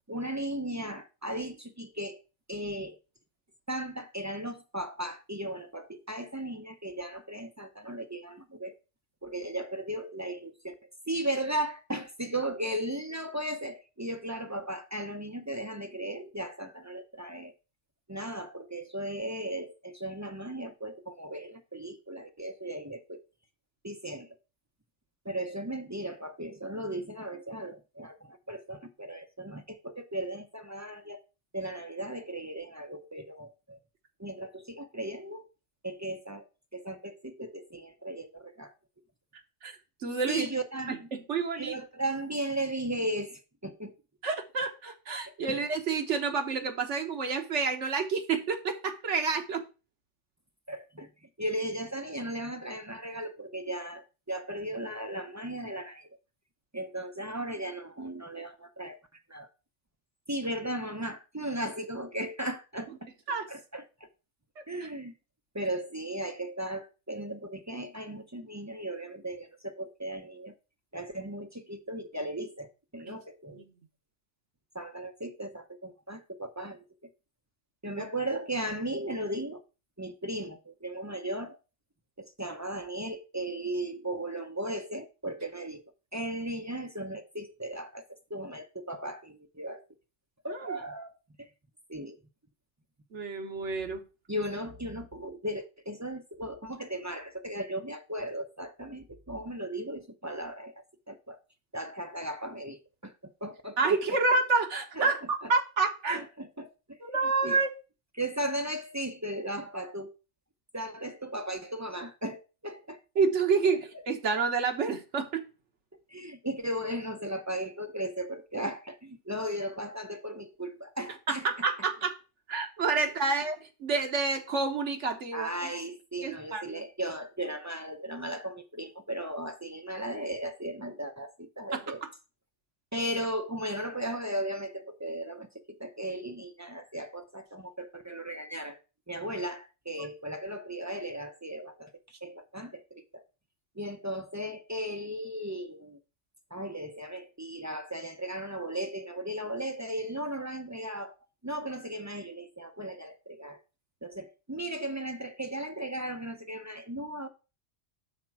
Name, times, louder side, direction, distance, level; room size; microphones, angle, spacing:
voice 1, 0.1-2.2 2.5-3.0 3.7-8.7 9.2-10.7 11.1-17.5 18.1-23.2 23.8-24.4 25.2-31.2 31.5-33.8 34.2-35.5 35.8-36.4 36.7-38.7 40.3-41.1 41.6-43.9 45.3-45.6 50.7-51.1 51.4-56.1 56.7-59.5 60.3-62.9 63.5-63.8 64.7-65.1 65.5-70.5 70.9-73.6 74.7-76.8 77.8-79.6 80.0-81.6 82.2-85.8 86.1-89.8 90.4-91.1 91.4-91.5 91.9-92.2 94.3-101.4 101.7-103.8 105.0-105.2 105.4-105.5 106.1-107.0 107.2-107.6 108.2-110.1 110.7-113.0 116.1-121.5 123.3-123.4 125.3-132.0 132.9-135.5 135.8-138.8 139.1-141.9 142.2-143.2 143.8-146.0 146.5-151.1 151.4-153.6 154.0-157.3, right 1 dB, 20° right, 0.4 m, -36 dB
voice 2, 39.6-40.5 40.9-41.8 44.2-49.6 63.3-63.5 73.1-73.2 73.5-73.7 77.9-78.0 90.5-90.8 93.1-94.0 103.8-105.2 105.5-106.2 107.0-107.7 113.1-115.4 121.3-122.2 122.5-125.7 126.2-126.8 131.7-131.8 140.0-140.1, right 4 dB, 75° right, 1.4 m, -29 dB
5.9 x 4.3 x 5.8 m
omnidirectional pair, 1.2 m